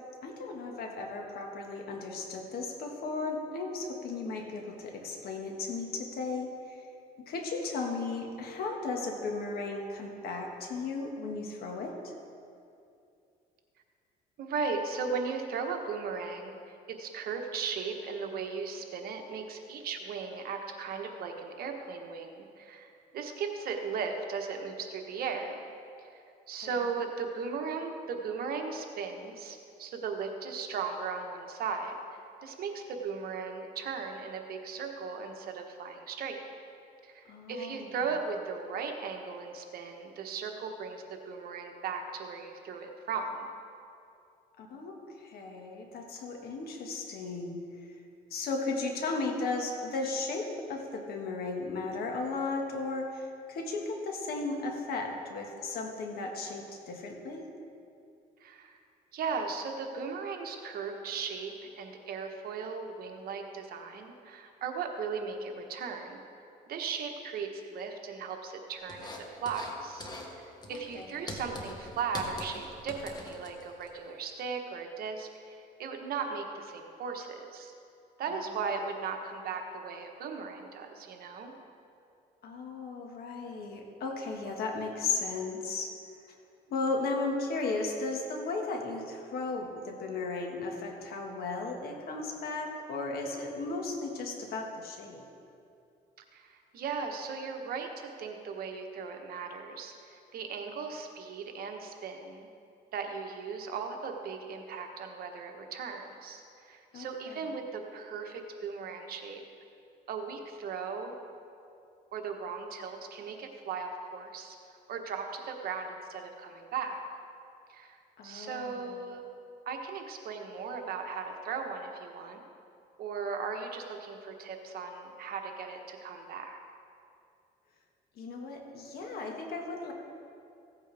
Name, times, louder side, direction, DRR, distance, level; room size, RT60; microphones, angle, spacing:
voice 1, 0.0-6.9 7.3-12.1 26.6-26.8 37.3-37.9 44.6-47.9 48.3-57.4 70.7-71.3 78.7-78.8 82.4-85.9 86.7-95.3 106.9-107.6 118.2-119.0 128.2-129.9, left 3 dB, 65° left, 2 dB, 1.8 m, -35 dB
voice 2, 14.4-16.5 16.9-25.7 26.1-32.0 32.4-36.4 37.0-43.5 58.4-58.8 59.1-66.2 66.7-77.7 78.2-81.5 96.3-102.5 102.9-109.4 110.1-111.1 112.1-114.5 114.9-117.0 117.7-119.2 119.7-122.4 123.0-126.6, right 5 dB, 60° right, 4 dB, 1.2 m, -37 dB
sound 1, 68.9-69.7 70.0-70.3 70.6-73.9, left 1 dB, 25° left, 1.4 m, -43 dB
16.0 x 8.6 x 3.5 m, 2.5 s
cardioid pair, 110°, 17 cm